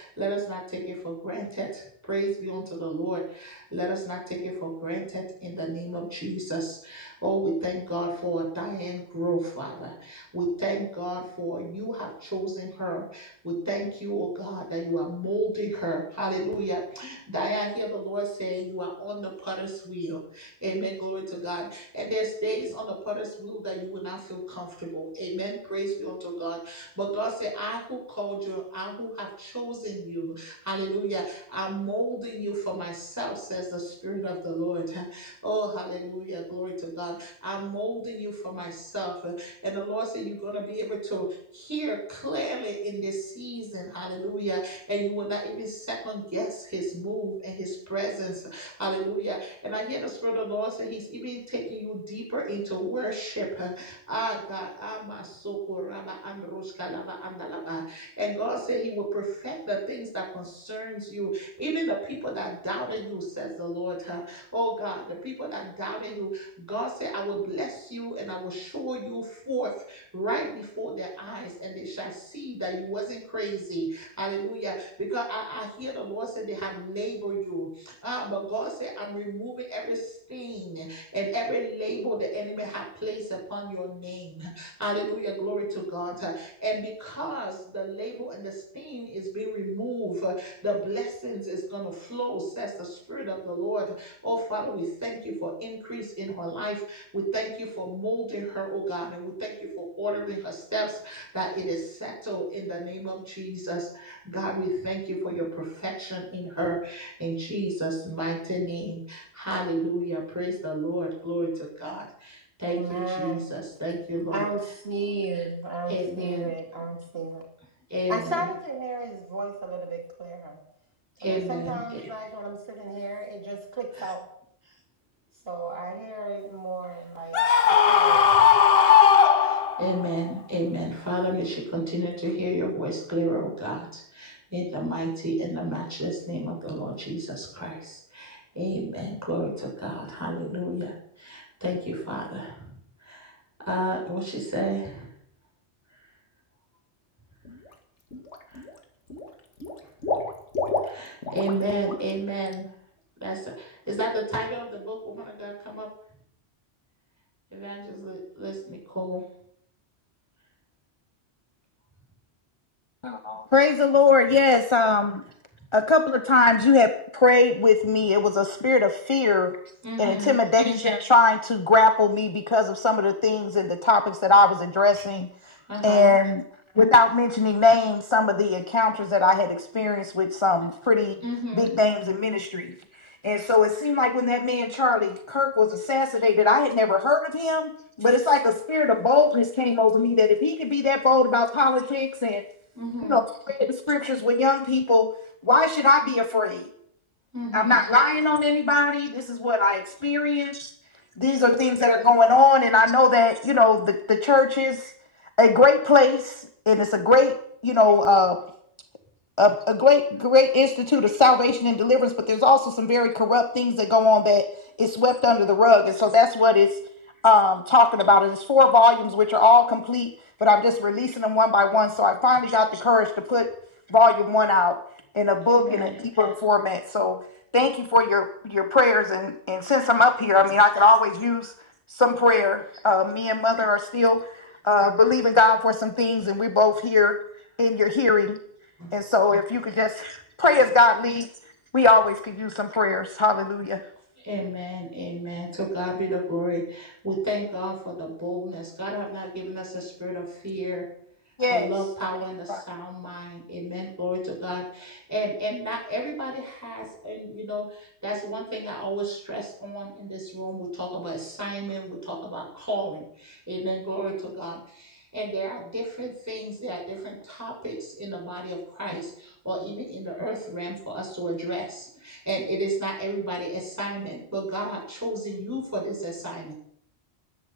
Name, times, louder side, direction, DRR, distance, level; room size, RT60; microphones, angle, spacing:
voice 1, 0.0-114.5 115.9-116.5 117.9-118.5 121.2-122.0 123.9-124.1 129.3-142.7 143.0-143.4 143.7-145.1 148.5-148.6 150.8-152.7 153.2-155.9 157.5-159.2 169.8-170.3 175.5-176.2 181.2-181.7 192.7-193.2 197.3-197.8 225.4-226.0 238.8-238.9 244.2-250.9 251.5-276.5, right 1 dB, 15° right, -3 dB, 7.5 m, -32 dB
voice 2, 112.6-113.5 114.3-117.4 118.1-120.6 121.2-124.2 125.5-127.4 127.7-128.4, right 3 dB, 60° right, 2 dB, 2.7 m, -33 dB
Screaming, 127.3-130.0, left 8 dB, 60° left, 1.0 m, -17 dB
Water / Liquid, 147.5-147.7 148.1-148.8 149.1-151.6 151.9-152.1 152.5-152.6, left 3 dB, 80° left, 2.5 m, -30 dB
voice 3, 163.0-165.2 165.7-169.6 170.0-175.3 175.8-176.4 176.8-181.1 181.6-182.7 183.2-187.7 188.0-192.4 193.1-193.2 193.5-195.1 195.4-196.7 197.5-200.7 201.2-204.9 205.4-207.4 207.6-208.4 209.4-214.5 214.8-216.8 217.2-220.1 220.4-223.5 223.9-224.8 225.1-225.9 226.2-227.2 227.5-231.5 231.9-237.2 237.6-238.4 238.9-241.3 241.7-243.8 251.4-251.7 252.5-252.6, left 3 dB, 30° left, 8 dB, 0.9 m, -20 dB
13.5 x 10.5 x 9.3 m, 0.67 s
omnidirectional pair, 1.2 m